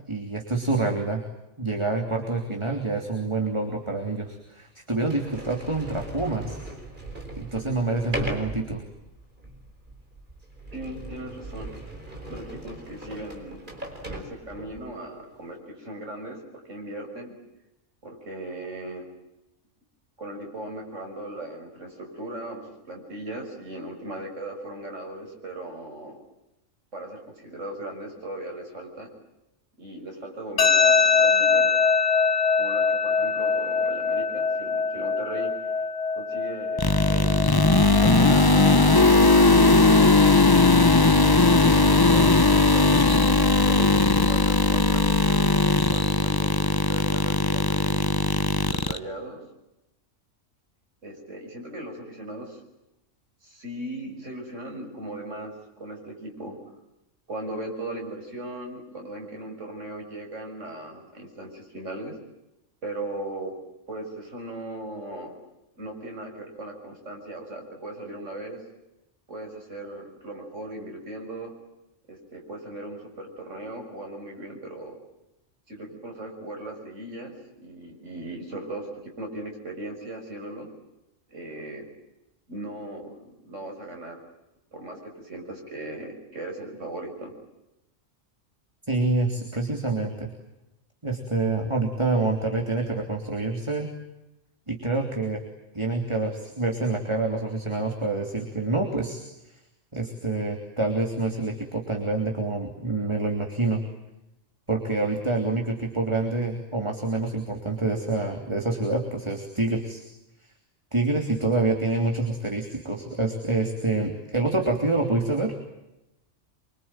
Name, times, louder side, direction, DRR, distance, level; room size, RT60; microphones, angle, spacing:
voice 1, 0.1-1.2 1.6-6.6 7.4-8.8 88.9-90.3 91.0-93.9 94.7-95.4 95.7-99.6 99.9-103.8 104.7-110.0 110.4-110.5 110.9-115.5, right 2 dB, 25° right, 1 dB, 3.2 m, -27 dB
Sliding door, 3.6-3.7 4.4-4.5 5.0-14.9, right 1 dB, 40° right, 5.1 m, -38 dB
voice 2, 10.7-11.8 12.3-13.6 14.0-17.4 18.0-19.1 20.2-26.2 26.9-29.1 29.8-31.7 32.5-35.5 36.1-40.2 40.9-48.1 48.7-49.4 51.0-52.6 53.4-56.6 57.3-62.1 62.8-63.5 63.9-65.3 65.8-68.6 69.3-71.5 72.1-74.9 75.7-80.7 81.3-81.8 82.5-84.2 84.7-87.3, right 1 dB, 80° right, 2 dB, 6.8 m, -38 dB
sound 1, 30.6-43.6, left 5 dB, 75° left, 1.9 m, -25 dB
sound 2, 36.8-49.0, left 3 dB, 20° left, 0.9 m, -18 dB
26.5 x 24.5 x 9.0 m, 0.91 s
omnidirectional pair, 1.3 m